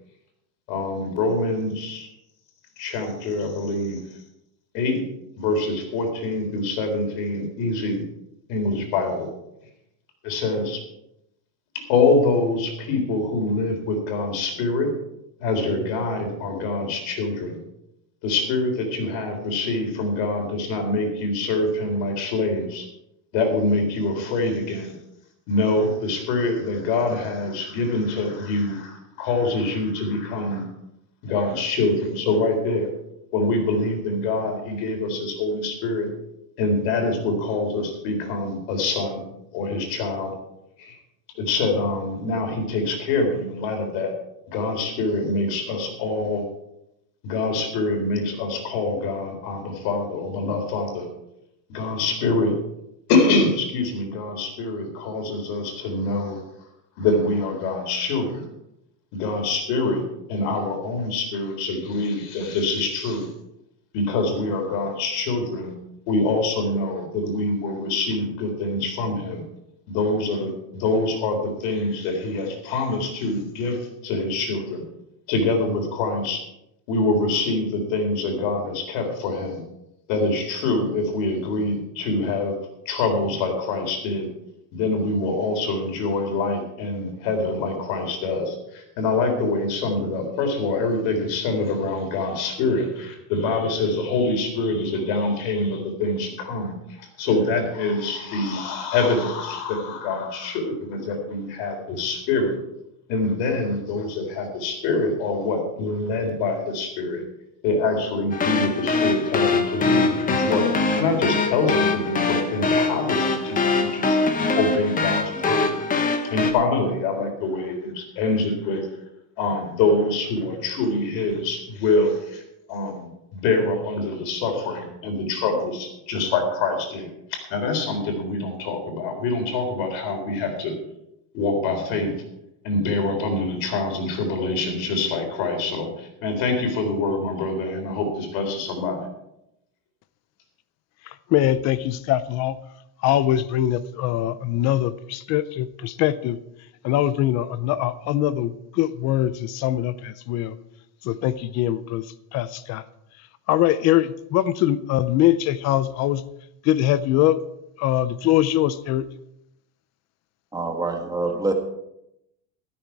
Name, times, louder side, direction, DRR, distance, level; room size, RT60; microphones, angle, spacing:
voice 1, 0.7-2.1 2.8-4.0 4.7-5.0 5.4-8.0 8.5-9.3 10.2-10.8 11.9-14.9 15.4-17.6 18.2-22.9 23.3-24.9 25.5-30.6 31.2-32.9 33.3-36.1 36.6-39.3 39.5-40.3 40.8-41.0 41.4-44.1 44.5-46.4 47.2-51.1 51.7-52.5 53.1-56.4 57.0-58.5 59.1-60.0 60.3-63.3 63.9-65.7 66.1-69.4 69.9-74.8 75.3-76.4 76.9-79.6 80.1-82.5 82.9-84.3 84.7-102.6 103.1-107.2 107.6-110.7 111.0-114.2 114.5-118.8 119.4-122.4 122.7-130.8 131.3-132.1 132.6-139.1, left 3 dB, 65° left, 4 dB, 4.1 m, -25 dB
sound 1, 108.3-116.5, left 3 dB, 20° left, 1.2 m, -23 dB
voice 2, 141.1-142.6 143.0-146.4 146.8-150.6 151.0-152.1 152.3-152.8 153.5-156.2 156.6-157.4 157.8-159.0, left 13 dB, 35° left, 16 dB, 0.5 m, -22 dB
voice 3, 160.5-161.5, right 3 dB, 10° right, 3 dB, 1.4 m, -25 dB
13.0 x 13.0 x 4.7 m, 0.83 s
cardioid pair, 175°, 46 cm